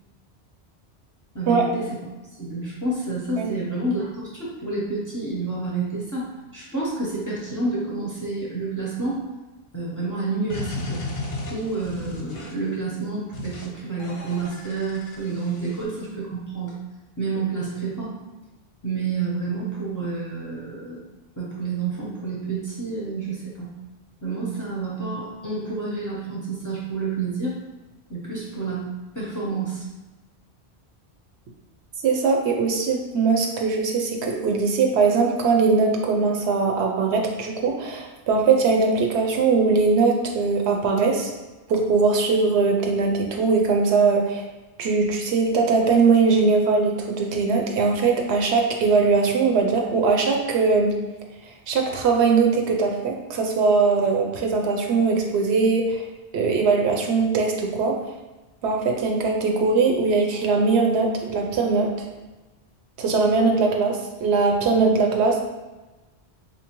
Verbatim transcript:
Beh Arrêter, c'est pas possible. Je pense, heu, ça, c'est vraiment de la torture pour les petits. Ils doivent arrêter ça. Je pense que c'est pertinent de commencer le glacement, heu, vraiment à l'université où, heu, le glacement pourrait être pris, par exemple, en master, pour les grandes écoles, ça, je peux comprendre. Même en classe prépa. Mais heu, vraiment pour, heu, bah, pour les enfants, pour les petits, heu, je sais pas. Vraiment, ça va pas encourager l'apprentissage pour le plaisir, mais plus pour la performance. C'est ça. Et aussi, moi, ce que je sais, c'est qu'au lycée, par exemple, quand les notes commencent à apparaître, du coup, ben, en fait, il y a une application où les notes euh, apparaissent pour pouvoir suivre euh, tes notes et tout. Et comme ça, euh, tu, tu sais, t'as ta peine moyenne générale et tout de tes notes. Et en fait, à chaque évaluation, on va dire, ou à chaque, euh, chaque travail noté que tu as fait, que ce soit euh, présentation, exposé, euh, évaluation, test ou quoi, bah, en fait, il y a une catégorie où il y a écrit la meilleure note, la pire note, c'est-à-dire la meilleure note de la classe, la pire note de la classe.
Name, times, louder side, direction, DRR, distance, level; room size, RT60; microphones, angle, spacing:
voice 1, 1.3-2.0 2.4-9.2 9.7-11.0 11.5-16.8 17.2-18.1 18.8-21.0 21.4-23.7 24.2-27.6 28.1-29.8, right 3 dB, 20° left, -6 dB, 0.7 m, -29 dB
sound 1, 10.5-12.7 13.3-13.7 14.0-15.8, left 2 dB, 55° left, 0.7 m, -34 dB
voice 2, 32.0-41.3 41.7-44.4 44.8-50.9 51.7-56.0 56.3-57.9 58.6-61.9 63.0-65.4, right 4 dB, 80° right, 1 dB, 0.9 m, -21 dB
4.0 x 2.6 x 2.9 m, 1.1 s
omnidirectional pair, 1.1 m